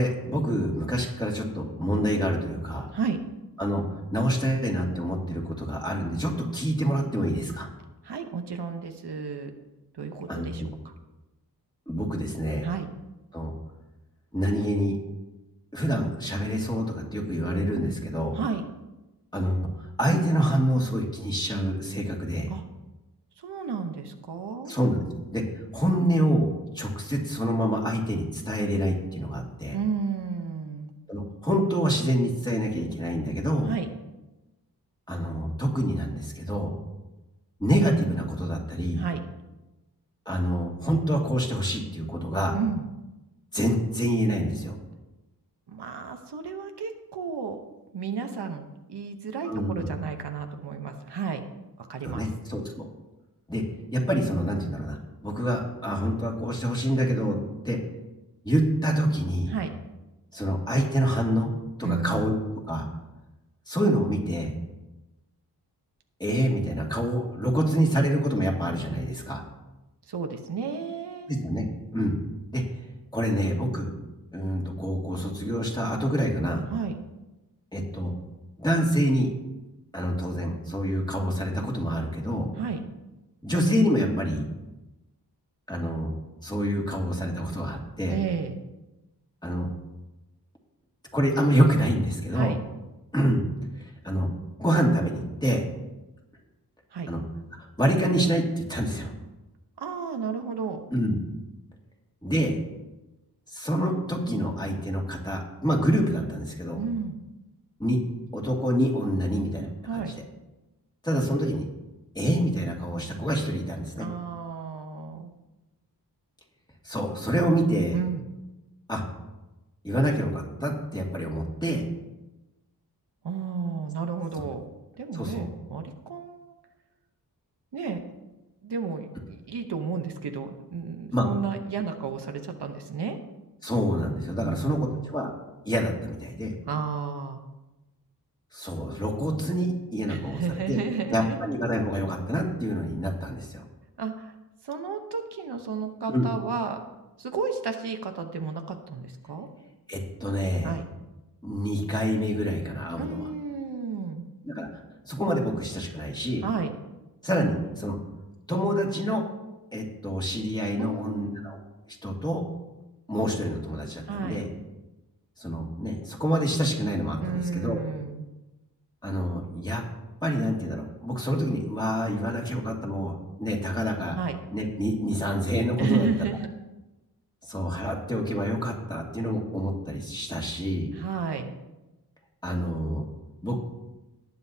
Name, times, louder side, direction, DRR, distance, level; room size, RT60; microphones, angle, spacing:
voice 1, 0.0-2.9 3.6-3.8 4.1-7.7 10.3-10.5 11.9-12.7 13.3-13.5 14.3-15.0 15.7-18.4 19.3-22.5 24.7-25.0 25.3-25.5 25.7-29.8 31.1-33.7 35.1-36.7 37.6-39.0 40.3-42.6 43.5-44.8 49.5-49.9 52.0-52.9 53.5-53.6 53.9-55.0 55.2-57.4 57.6-57.8 58.4-59.5 60.3-62.4 62.7-62.9 63.7-64.5 66.2-69.4 71.3-71.6 71.9-72.2 72.5-72.6 73.1-73.9 74.3-76.6 77.7-78.1 78.6-79.3 79.9-82.5 83.4-84.5 85.7-86.1 86.4-88.2 89.4-89.7 91.1-92.5 93.1-93.4 93.8-94.3 94.6-95.7 97.1-97.2 97.6-99.1 100.9-101.2 102.2-102.6 103.5-106.8 107.8-108.0 108.3-110.1 111.0-111.6 112.1-114.1 116.8-118.0 118.9-119.0 119.8-121.9 125.1-125.5 131.1-131.3 133.6-135.3 135.7-136.5 138.5-140.4 140.7-140.8 141.1-143.6 146.1-146.3 149.9-150.7 151.4-153.2 154.5-154.7 155.0-156.4 157.2-158.0 158.5-159.2 159.7-161.6 161.9-162.4 163.1-164.5 165.4-167.8 169.0-169.8 170.2-174.2 174.5-176.1 177.5-180.9 182.4-183.0 183.4-183.6, equal, 10° left, -1 dB, 2.1 m, -27 dB
voice 2, 8.0-9.5 9.9-10.9 12.6-12.9 18.3-18.6 22.5-22.6 23.4-24.7 29.7-30.9 33.7-33.9 39.0-39.2 42.5-42.9 45.7-47.6 47.9-51.4 51.8-52.3 59.5-59.7 61.8-62.3 70.1-71.4 76.7-77.0 82.6-82.8 88.1-88.6 92.3-92.6 96.9-97.1 99.8-100.8 106.7-107.2 109.9-110.2 114.0-115.3 117.9-118.3 123.2-124.7 125.0-126.5 127.7-128.0 128.6-133.2 134.4-135.3 136.7-137.4 140.1-141.4 144.0-144.3 144.6-146.8 147.2-149.5 150.6-150.9 153.0-154.3 156.4-156.7 160.8-161.3 164.1-164.5 167.2-168.3 174.1-174.4 175.8-176.4 180.9-181.5, right 5 dB, 90° right, 5 dB, 1.0 m, -32 dB
18.5 x 7.8 x 2.8 m, 1.0 s
wide cardioid pair, 85°, 39 cm